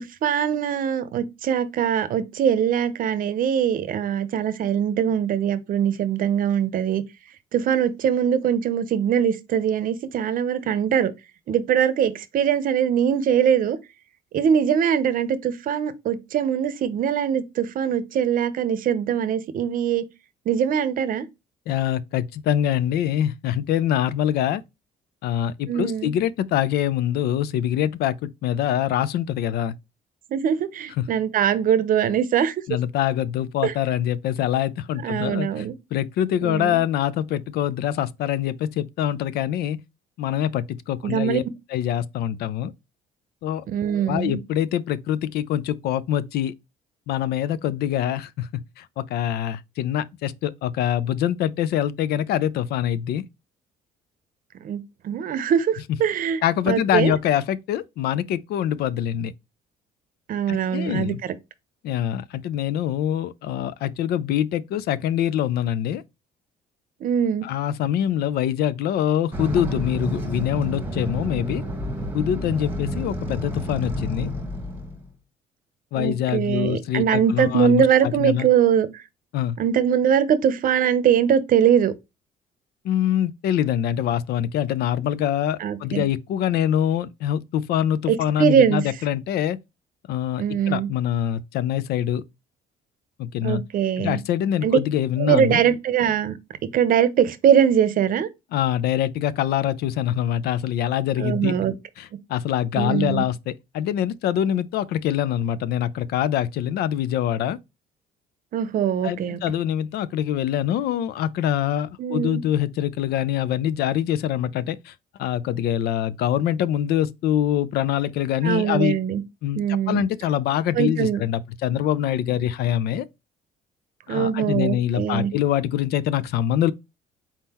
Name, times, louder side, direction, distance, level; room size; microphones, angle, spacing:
voice 1, 0.2-7.0 7.5-11.1 11.5-13.8 14.3-20.0 20.5-21.3 25.7-26.1 30.3-32.5 33.6-33.7 35.0-35.7 36.4-36.8 41.0-41.4 43.7-44.4 54.6-56.4 56.7-57.1 60.3-61.1 67.0-67.5 76.0-78.9 79.6-81.9 85.6-86.0 88.1-88.8 90.4-90.9 93.4-94.2 94.6-94.8 95.2-96.4 96.7-98.3 101.2-101.7 102.7-103.3 108.5-109.4 112.0-112.4 118.4-119.2 119.5-120.1 120.8-121.2 124.1-125.3, right 8 dB, 55° right, 0.7 m, -22 dB
voice 2, 21.7-24.6 25.2-29.7 31.0-31.1 32.7-35.7 35.9-39.8 40.2-41.4 41.7-42.7 43.4-43.7 44.0-46.5 47.1-53.3 55.9-56.0 56.4-59.3 60.5-61.2 61.8-66.0 67.4-71.6 72.1-74.3 75.9-78.5 79.3-79.6 82.8-89.6 90.1-92.2 93.2-93.6 94.0-95.6 98.5-101.6 102.0-107.6 109.0-114.9 115.2-119.0 119.4-119.6 119.9-123.0 124.1-126.7, left 11 dB, 70° left, 0.5 m, -24 dB
sound 1, 69.3-75.1, equal, 10° right, 1.1 m, -29 dB
4.3 x 3.6 x 2.9 m
cardioid pair, 110°, 17 cm